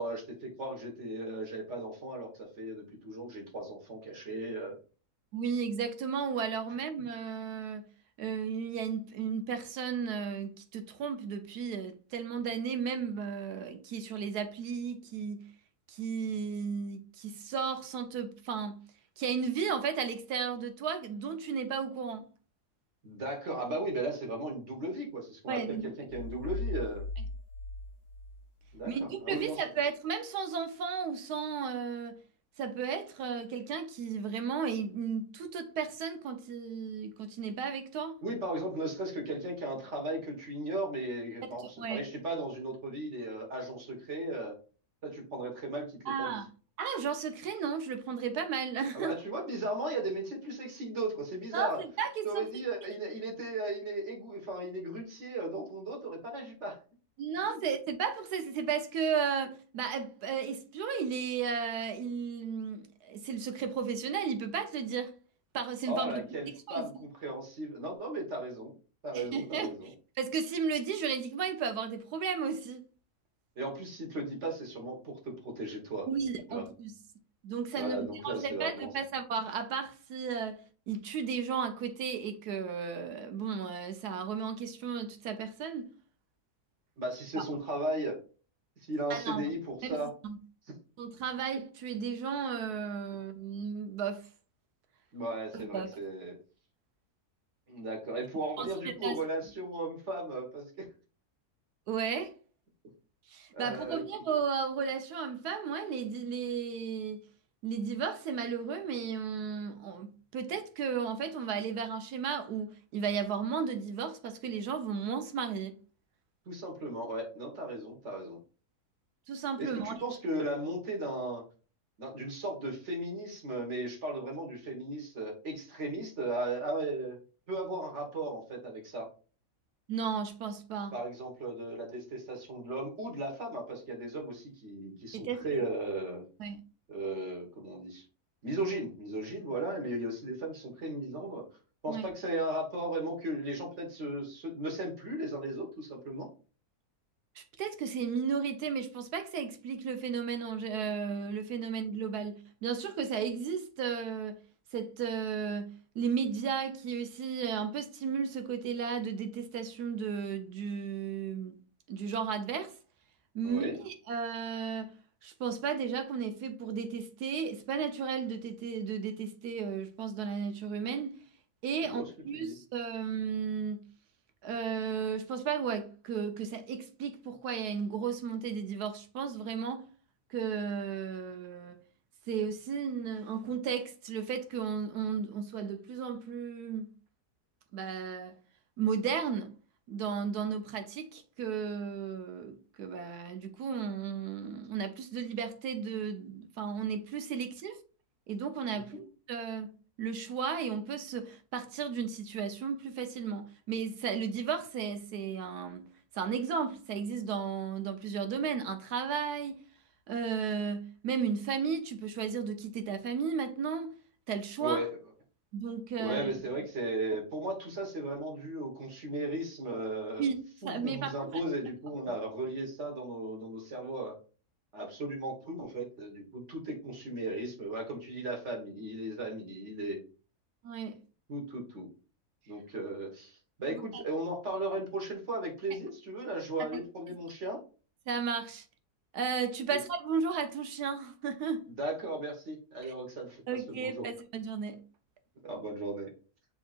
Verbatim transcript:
Euh, je t'ai fait croire que j'étais, euh, j'avais pas d'enfant alors que ça fait depuis toujours que j'ai trois enfants cachés. euh. Oui, exactement. Ou alors même, euh, euh, il y a une, une personne euh, qui te trompe depuis euh, tellement d'années, même euh, qui est sur les applis, qui, qui, qui sort sans te... Enfin, qui a une vie en fait à l'extérieur de toi dont tu n'es pas au courant. D'accord. Ah bah oui, mais là c'est vraiment une double vie, quoi. C'est ce qu'on Ouais, appelle quelqu'un qui a une double vie. euh. mais une D'accord. Ah double oui, vie, non, ça c'est- peut être même sans enfant ou sans... euh, ça peut être euh, quelqu'un qui vraiment est une toute autre personne quand il, quand il n'est pas avec toi. Oui, par exemple, ne serait-ce que quelqu'un qui a un travail que tu ignores, mais par exemple, pareil, je Ouais. sais pas, dans une autre vie, il est euh, agent secret. euh, Ça, tu le prendrais très mal qu'il te l'ait pas Ah, dit. ah, genre secret, non, je le prendrais pas mal. Ah bah, tu vois, bizarrement, il y a des métiers plus sexy que d'autres. C'est Non, bizarre. c'est pas Je question t'aurais de dit, euh, il, il était, euh, il est égou- enfin, il est grutier euh, dans ton dos, t'aurais pas réagi pas. Non, c'est c'est pas pour ça, c'est c'est parce que euh, bah, euh, euh, espion, il est, euh, il- c'est le secret professionnel, il peut pas te le dire. Par, c'est une Oh forme de là, quelle protection femme aussi. compréhensive. Non, non, mais t'as raison. T'as raison, t'as raison. Parce que s'il me le dit, juridiquement, il peut avoir des problèmes aussi. Et en plus, s'il te le dit pas, c'est sûrement pour te protéger toi. Oui, Tu en vois. plus. Donc ça ne Voilà, me donc là, c'est dérangerait pas de ne vraiment pas ça. savoir, à part si euh, il tue des gens à côté et que euh, bon, euh, ça remet en question toute sa personne. Bah, si c'est son travail, s'il a un Ah non, C D I pour même si ça, ton travail, tuer des gens, euh, bof. ouais, c'est vrai que Bof. c'est. D'accord. Et pour en En revenir du coup aux secrétaire. relations hommes-femmes, euh, parce que. Ouais. Bah, pour euh, revenir aux, aux relations hommes-femmes, ouais, les, di- les, les divorces, c'est malheureux, mais on, on- peut-être que en fait, on va aller vers un schéma où il va y avoir moins de divorces parce que les gens vont moins se marier, Tout simplement, ouais. Non, t'as raison, t'as raison. tout Est-ce que tu simplement. penses que la montée d'un, d'un- d'une sorte de féminisme, mais je parle vraiment du féminisme euh, extrémiste, a- a- euh, peut avoir un rapport en fait avec ça? Non, je pense pas. Par exemple, de la détestation de l'homme ou de la femme, hein, parce qu'il y a des hommes aussi qui, qui sont Peut-être très, que, euh, ouais. euh, comment on dit, misogynes, misogynes, voilà, mais il y a aussi des femmes qui sont très misandres. Je pense pas Ouais. que ça ait un rapport vraiment que les gens peut-être se, se- ne s'aiment plus les uns les autres, tout simplement. Peut-être que c'est une minorité, mais je pense pas que ça explique le phénomène, en gé- euh, le phénomène global. Bien sûr que ça existe, euh, cette, euh, les médias qui aussi euh, un peu stimulent ce côté-là de détestation de, du, du genre adverse. Mais Oui. euh, je pense pas déjà qu'on est fait pour détester. C'est pas naturel de, téter- de détester, euh, je pense, dans la nature humaine. Et Je en vois ce que tu plus, dis. euh, euh, je pense pas ouais, que, que ça explique pourquoi il y a une grosse montée des divorces. Je pense vraiment que c'est aussi une- un contexte, le fait qu'on on, on soit de plus en plus bah, moderne dans, dans nos pratiques, que, que bah, du coup on, on a plus de liberté de, enfin on est plus sélectif et donc on a plus Mhm. euh, le choix et on peut se partir d'une situation plus facilement. Mais ça, le divorce c'est c'est un c'est un exemple, ça existe dans, dans plusieurs domaines, un travail, euh, même une famille, tu peux choisir de quitter ta famille maintenant, tu as le choix. Ouais. Donc, Ouais, euh, mais c'est vrai que c'est, pour moi, tout ça, c'est vraiment dû au consumérisme euh, oui, fou ça- qu'on mais nous par contre, impose et du coup, on a relié ça dans nos, dans nos cerveaux à, à absolument tout, en fait. Du coup, tout est consumérisme. Voilà, comme tu dis, la famille, les amis, les, ouais. tout, tout, tout. Donc, euh, bah Bon, écoute, on en reparlera une prochaine fois avec plaisir, si tu veux. Là, je dois aller avec promener mon chien. ça marche. Euh, tu Et passeras le bonjour à ton chien. d'accord, merci. Allez, Roxane, passe le Ok, bonjour. passe une bonne journée. Ah, bonne journée.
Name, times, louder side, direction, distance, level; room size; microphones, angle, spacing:
voice 1, 0.0-4.8 23.0-27.1 28.7-29.6 38.2-44.6 45.0-46.4 48.9-51.8 52.2-56.8 65.9-68.7 69.0-69.9 73.6-76.1 76.5-76.6 77.8-78.9 87.0-88.2 88.8-90.1 95.1-96.4 97.7-100.8 103.5-104.0 116.5-118.4 119.6-121.4 122.0-127.2 127.5-129.1 130.9-136.3 136.9-138.0 138.4-141.4 141.8-146.3 163.4-163.8 171.8-172.5 198.7-199.0 214.6-215.0 216.0-220.2 220.6-224.2 224.7-230.0 231.3-231.9 232.5-237.6 239.7-239.8 241.7-244.1 245.4-246.1, right 2 dB, 50° right, 1.6 m, -36 dB
voice 2, 5.3-7.9 8.2-15.5 15.9-18.8 19.2-22.3 25.5-25.9 28.9-32.2 32.6-38.2 41.4-42.0 46.1-46.5 46.8-49.1 51.5-52.5 57.2-65.1 65.5-66.2 66.7-67.0 69.1-69.8 70.2-72.9 76.1-76.9 77.4-78.0 78.2-80.6 80.9-85.9 89.1-89.5 89.8-90.0 90.2-90.4 91.0-94.3 95.5-95.9 98.6-98.7 99.0-99.1 101.9-102.3 103.3-107.2 107.6-115.8 119.3-120.0 129.9-130.9 135.1-135.6 136.4-136.6 141.9-142.1 147.4-154.4 154.7-161.6 161.9-162.7 163.3-164.9 165.2-171.2 171.6-173.9 174.4-179.9 180.3-181.8 182.3-186.9 187.7-188.3 188.8-189.5 189.9-197.8 198.3-198.9 199.3-199.7 200.0-205.9 206.1-209.6 210.1-213.9 214.3-214.9 215.5-216.3 220.2-221.4 230.6-231.0 233.7-234.0 236.7-236.8 238.1-238.6 239.1-241.7 243.5-244.8, right 6 dB, 80° right, 1.2 m, -34 dB
sound 1, 26.1-28.9, left 2 dB, 70° left, 0.5 m, -39 dB
6.8 x 2.9 x 2.4 m
omnidirectional pair, 1.7 m